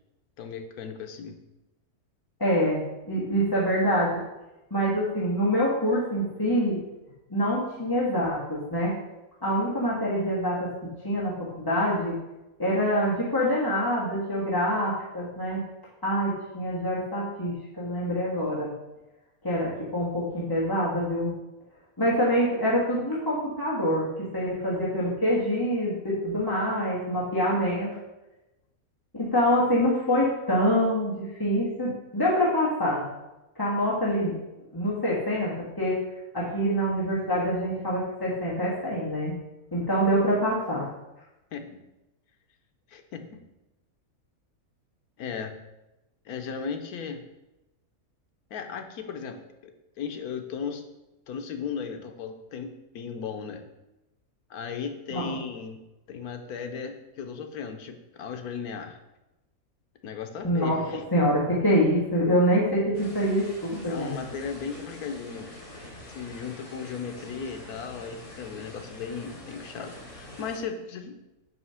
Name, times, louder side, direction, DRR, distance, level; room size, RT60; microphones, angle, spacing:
voice 1, 0.4-1.4 41.5-41.8 42.9-43.4 45.2-45.6 46.2-47.3 48.5-49.7 50.0-50.8 51.3-53.6 54.5-55.8 56.1-59.0 60.0-61.0 63.8-65.5 66.1-71.2, left 6 dB, 85° left, 6 dB, 1.3 m, -36 dB
voice 2, 2.4-2.8 3.0-4.2 4.7-6.8 7.3-8.9 9.4-12.1 12.6-15.6 16.0-18.7 19.4-21.3 22.0-27.9 29.1-33.0 33.5-34.3 34.7-36.0 36.3-39.3 39.7-40.9 55.1-55.3 60.4-60.8 61.1-64.1, equal, 15° left, -7 dB, 1.4 m, -25 dB
sound 1, 62.9-70.6, left 1 dB, 65° left, 2.2 m, -45 dB
5.7 x 4.9 x 5.6 m, 0.99 s
omnidirectional pair, 1.5 m